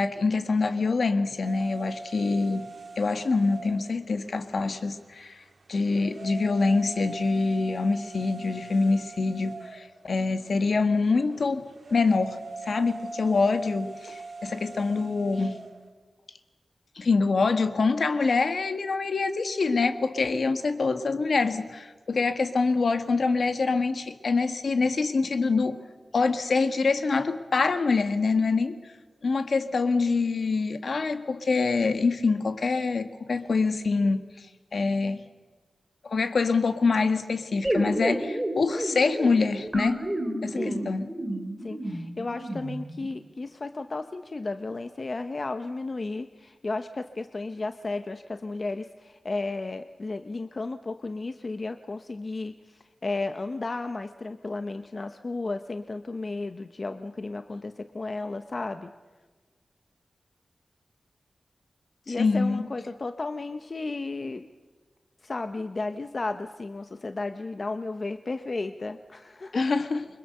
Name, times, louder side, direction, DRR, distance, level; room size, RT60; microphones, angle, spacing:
voice 1, 0.0-2.6 3.0-5.4 5.7-15.5 17.0-25.8 26.1-28.8 29.2-34.2 34.7-35.2 36.0-40.0 40.4-41.0 62.1-62.6 69.5-70.1, left 4 dB, 65° left, 9 dB, 1.8 m, -25 dB
sound 1, 1.4-15.9, right 3 dB, 55° right, 3.6 m, -42 dB
sound 2, 37.6-43.1, right 1 dB, 15° right, 3.2 m, -31 dB
voice 2, 40.5-40.9 41.6-58.9 62.1-64.5 65.2-69.6, left 3 dB, 40° left, 8 dB, 0.9 m, -34 dB
29.0 x 25.0 x 6.6 m, 1.3 s
wide cardioid pair, 105°, 0 cm